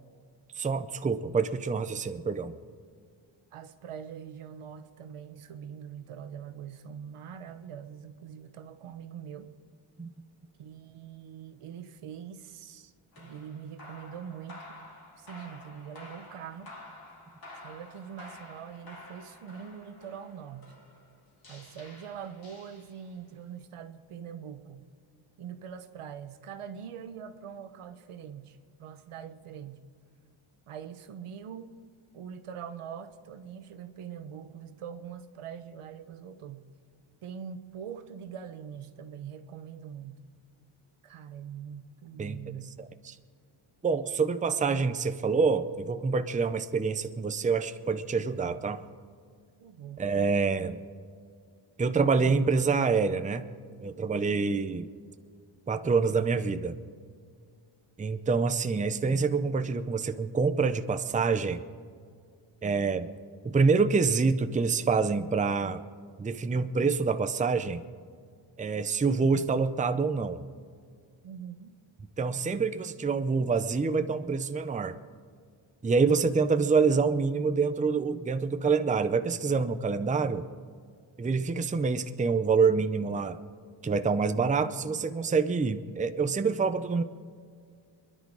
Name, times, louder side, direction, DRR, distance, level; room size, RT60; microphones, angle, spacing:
voice 1, 0.6-2.5 10.0-10.1 42.2-42.4 42.8-43.2 43.8-48.8 50.0-50.8 51.8-53.5 53.8-54.9 55.7-56.7 58.0-61.6 62.6-63.1 63.4-65.8 66.2-67.8 68.6-70.4 72.2-75.0 75.8-80.5 81.2-83.4 83.8-87.0, right 4 dB, 15° right, 9 dB, 0.6 m, -26 dB
voice 2, 3.5-9.5 10.6-12.9 13.2-14.8 15.2-16.7 17.6-20.7 21.5-24.8 25.4-29.8 30.7-31.7 32.1-36.7 37.2-40.2 41.0-42.8 49.6-50.0 71.2-71.7, right 8 dB, 85° right, 9 dB, 1.2 m, -43 dB
sound 1, 13.1-23.3, left 2 dB, 45° left, 3.8 m, -50 dB
26.5 x 11.0 x 4.8 m, 2.1 s
wide cardioid pair, 140°, 49 cm